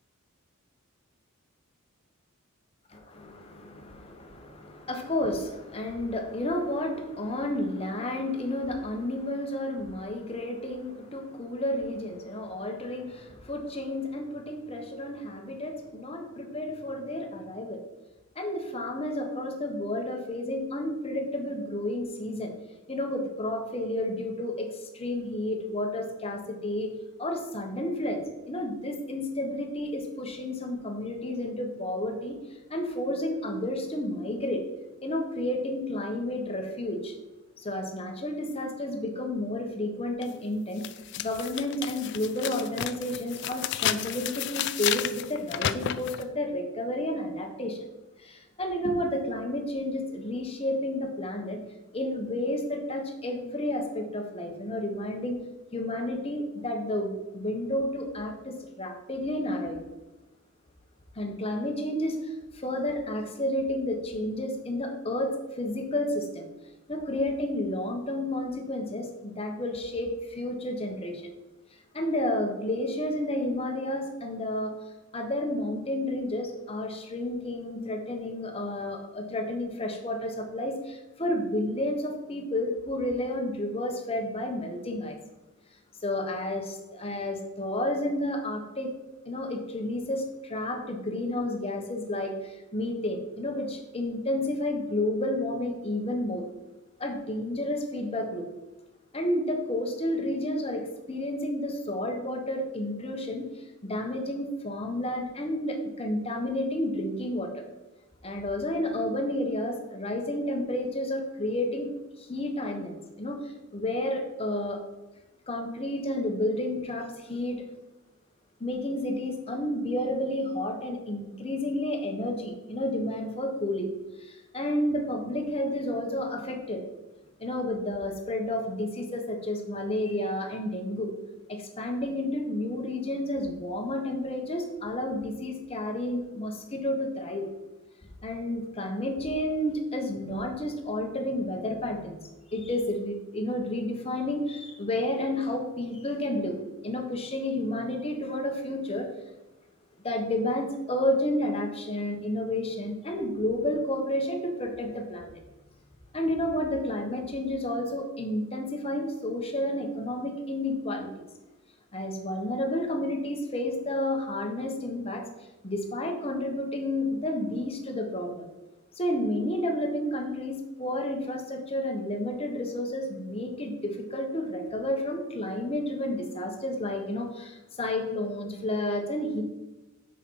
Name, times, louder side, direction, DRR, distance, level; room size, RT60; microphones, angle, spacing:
voice 1, 3.1-17.8 18.3-22.5 22.9-26.9 27.2-32.4 32.7-34.6 35.0-37.1 37.6-40.8 41.2-47.8 48.2-51.6 51.9-55.4 55.7-59.8 61.1-66.4 66.9-71.2 71.9-74.8 75.1-85.2 86.0-88.9 89.2-96.4 97.0-98.4 99.1-107.6 108.2-111.9 112.2-114.8 115.5-117.6 118.6-123.9 124.2-126.8 127.4-131.1 131.5-137.5 138.2-142.2 142.5-146.6 146.8-149.1 150.0-155.4 156.1-161.3 161.9-165.3 165.6-168.5 168.9-179.4, left 1 dB, 25° left, 3 dB, 1.2 m, -31 dB
sound 1, 40.2-40.3 40.8-46.2, left 11 dB, 55° left, 0.3 m, -32 dB
7.1 x 6.8 x 4.7 m, 1.1 s
head